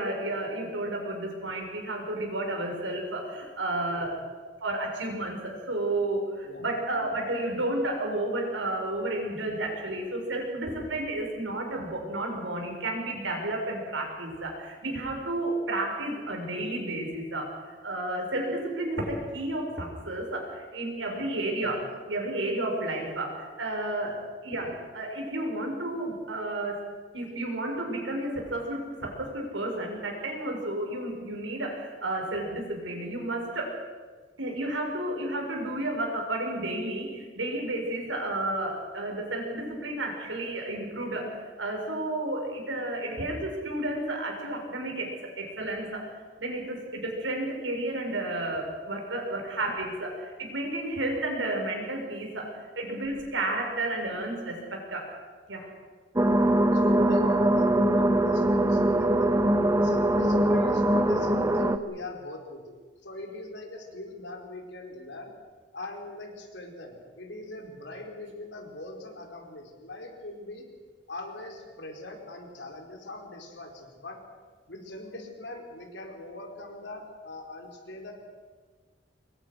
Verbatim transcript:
Yeah, you told about this point. We have to reward ourselves uh, for achievements. So, but uh, but you don't uh, over uh, overindulge actually. So, self discipline is not a bo- not born. It can be developed and practiced. We have to practice a daily basis. Uh, self discipline is the key of success in every area, every area of life. Uh, yeah, uh, if you want to. Uh, if you want to become a successful successful person, that time also you you need uh, self discipline. You must you have to you have to do your work according daily daily basis. Uh, uh, the self discipline actually improved. Uh, so it uh, it helps the students achieve academic ex- excellence. Then it is it is strength career and uh, work work habits. It maintains health and uh, mental peace. It builds character and earns respect. Yeah. So I think uh, the discipline, dis- discipline is not a single thing we are born with. So it is like a skill that we can learn and like strengthen. It is a brain between the goals and accomplish. Life will be always present and challenges of distractions, but with self discipline we can overcome that uh, and stay the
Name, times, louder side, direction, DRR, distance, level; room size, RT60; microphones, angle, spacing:
voice 1, 0.0-4.3 4.6-17.5 17.8-26.8 27.1-33.8 34.4-46.0 46.4-55.1 55.5-55.7, right 1 dB, 85° right, 1 dB, 6.8 m, -32 dB
sound 1, 56.2-61.8, right 1 dB, 15° right, 0.9 m, -22 dB
voice 2, 56.7-59.3 59.8-62.8 63.0-65.3 65.7-70.7 71.1-74.2 74.7-78.1, left 2 dB, 65° left, 2 dB, 4.5 m, -40 dB
25.0 x 22.5 x 6.4 m, 1.5 s
head